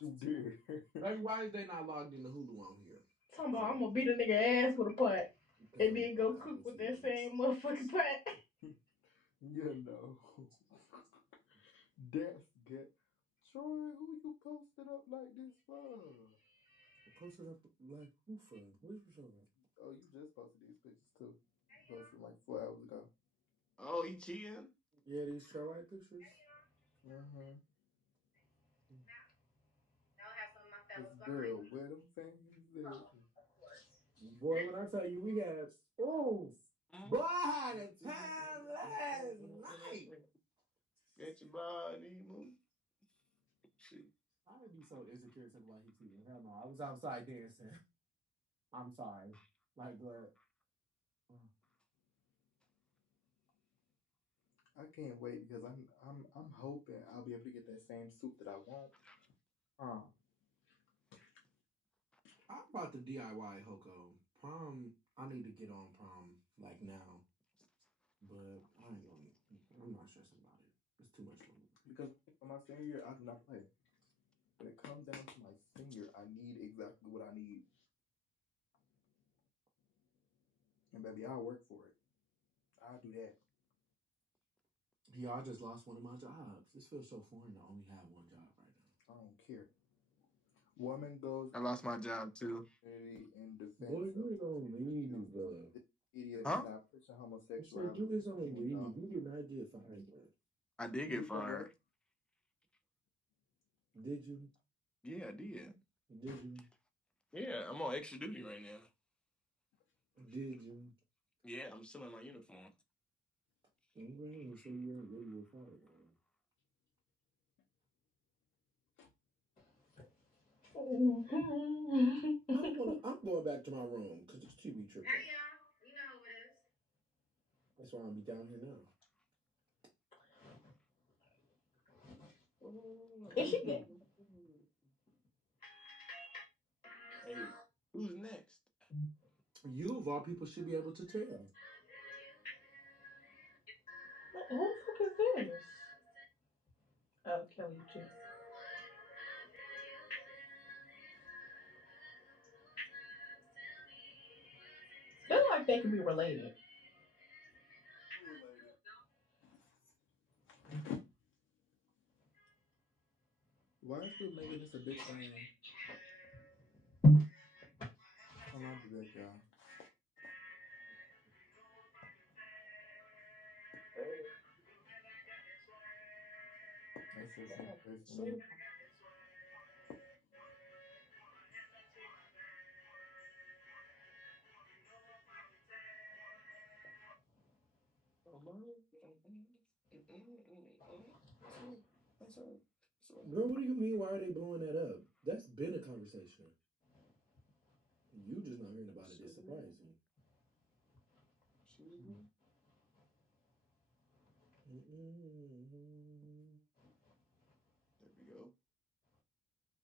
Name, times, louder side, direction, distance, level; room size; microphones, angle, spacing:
voice 1, 0.0-1.0 8.6-8.7 9.0-11.0 11.5-12.9 13.4-16.4 19.8-21.3 21.9-23.1 27.0-27.6 31.0-33.2 54.8-59.2 59.8-60.1 60.7-60.8 61.1-61.3 62.2-62.5 71.8-72.1 72.4-73.7 74.6-77.6 80.9-81.9 82.8-83.3 89.1-89.7 90.8-91.7 92.4-92.5 92.8-94.3 95.1-95.2 96.1-96.8 97.1-98.0 98.5-98.9 101.2-101.7 106.3-106.4 112.3-112.4 119.0-119.1 124.4-124.6 151.1-151.3 158.2-158.7 159.4-159.7 160.5-161.0 163.8-165.5 168.5-169.9 170.2-170.3 177.1-178.4 179.9-180.0, left 7 dB, 85° left, 0.5 m, -48 dB
voice 2, 1.0-3.0 3.5-3.8 5.7-6.0 6.7-7.1 17.2-19.4 25.1-26.3 28.9-29.0 34.2-35.7 36.0-36.5 37.0-40.1 44.5-47.8 48.7-49.3 49.8-50.3 51.3-51.5 62.5-67.2 68.2-69.3 69.7-70.3 71.1-71.6 85.1-88.5 93.8-95.7 96.3-96.5 97.8-100.3 103.9-104.5 106.1-106.6 110.2-110.9 114.0-116.1 122.5-125.0 127.8-128.9 133.4-133.8 139.6-141.5 193.2-196.5 198.1-199.9 202.0-202.2 204.7-206.6, right 2 dB, 25° right, 0.7 m, -44 dB
voice 3, 3.3-5.3 5.8-8.4 16.7-17.2 26.2-26.6 29.1-29.2 30.2-31.5 32.8-33.0 33.6-33.8 34.5-34.6 120.7-122.7 125.0-126.5 130.4-130.6 132.0-132.3 133.2-133.8 135.6-136.4 136.8-137.6 138.9-139.1 141.6-143.5 143.9-146.2 147.2-158.4 158.9-159.0 160.6-160.8 164.1-164.5 164.9-166.5 167.0-168.8 169.7-169.8 170.2-171.1 171.5-174.4 174.7-177.6 178.4-179.9 180.4-187.1 190.8-191.0 191.4-191.7, left 2 dB, 25° left, 1.0 m, -39 dB
voice 4, 23.8-24.7 36.9-37.1 38.4-38.5 38.8-39.3 39.7-40.2 41.2-42.5 43.8-44.1 59.1-59.2 91.5-92.6 96.4-96.7 100.8-101.6 105.0-105.7 107.3-108.9 111.4-112.7 114.6-114.7 132.6-133.4 134.3-134.6 137.2-137.5 137.9-138.4 174.0-174.3 177.7-177.8 178.2-178.4 188.3-189.4 189.9-191.1 191.6-191.8 192.2-192.6 193.1-193.3 199.1-199.7 201.8-202.2 208.2-208.5, left 1 dB, 5° left, 0.4 m, -45 dB
2.4 x 2.2 x 2.5 m
cardioid pair, 90°, 20 cm